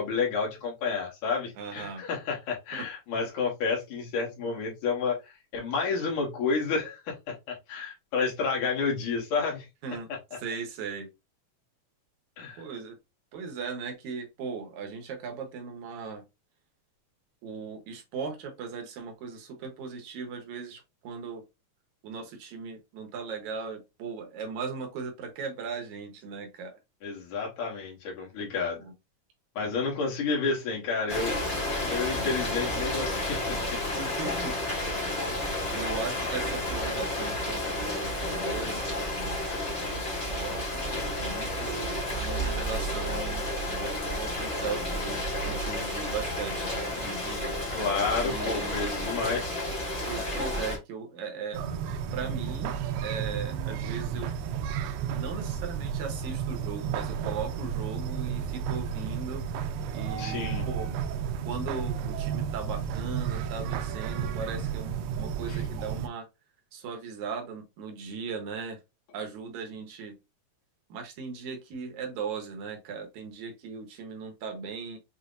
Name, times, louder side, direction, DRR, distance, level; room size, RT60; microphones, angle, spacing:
voice 1, 0.0-5.2 5.5-7.2 7.5-9.7 12.4-12.6 27.0-28.8 29.6-33.8 47.7-49.7 60.2-60.6 65.5-65.6, left 4 dB, 60° left, 0 dB, 2.4 m, -30 dB
voice 2, 1.6-2.0 2.7-2.9 9.8-10.1 10.4-11.1 12.6-13.0 13.3-16.2 17.4-21.4 22.0-26.8 28.8-28.9 33.9-34.6 35.7-38.8 39.2-39.5 39.8-40.7 41.2-47.6 48.2-49.1 50.0-51.6 52.1-52.8 53.0-54.3 55.1-60.9 61.4-66.3 66.7-68.8 69.1-70.2 70.9-75.0, right 5 dB, 70° right, 3 dB, 1.9 m, -38 dB
Rain, 31.1-50.8, left 1 dB, 80° left, 0.6 m, -31 dB
sound 1, 51.5-66.1, right 7 dB, 90° right, 2.6 m, -32 dB
6.9 x 2.4 x 2.5 m, 0.24 s
omnidirectional pair, 4.4 m